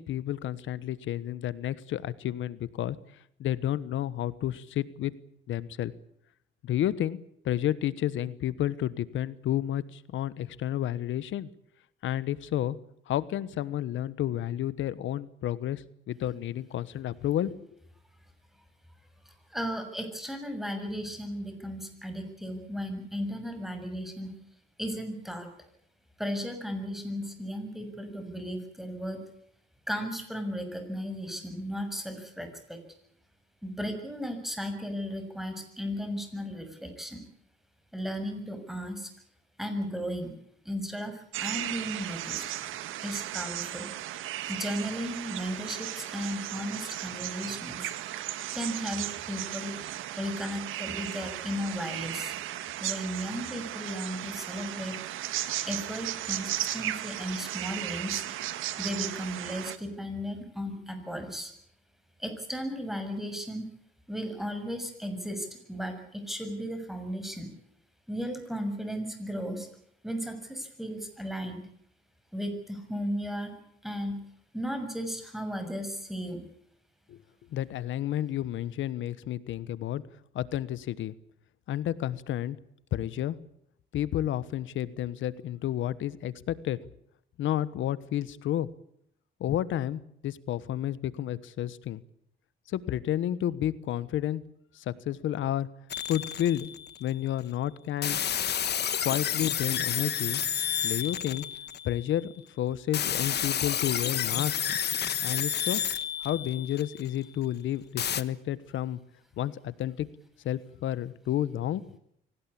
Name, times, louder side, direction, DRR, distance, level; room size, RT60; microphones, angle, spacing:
voice 1, 0.0-3.0 3.4-5.1 5.5-5.9 6.6-7.2 7.4-11.5 12.0-12.8 13.1-17.6 77.1-77.2 77.5-80.0 80.3-81.1 81.7-82.6 82.9-83.4 83.9-86.8 87.4-88.7 89.4-92.0 92.7-94.4 94.7-95.7 96.1-96.7 97.0-98.2 99.0-100.4 100.8-101.4 101.8-104.6 105.2-105.8 106.2-109.0 109.4-110.1 110.4-111.8, left 12 dB, 75° left, 17 dB, 1.3 m, -31 dB
voice 2, 19.2-24.3 24.8-25.5 26.2-29.2 29.9-32.8 33.6-37.2 37.9-39.1 39.6-40.4 40.6-42.4 43.0-43.9 44.5-47.9 48.5-49.8 50.2-52.3 52.8-55.0 55.7-58.2 58.8-61.5 62.2-63.7 64.1-67.5 68.1-69.7 70.0-71.7 72.3-73.5 73.8-74.2 74.5-76.4, equal, ahead, 7 dB, 6.7 m, -35 dB
Flock of birds rivulet, 41.3-59.8, right 13 dB, 90° right, 1.7 m, -36 dB
sound 1, 95.9-97.1 98.0-102.1 102.9-107.1 108.0-108.2, left 9 dB, 55° left, 1.4 m, -30 dB
24.0 x 18.5 x 8.6 m, 0.71 s
cardioid pair, 90°, 20 cm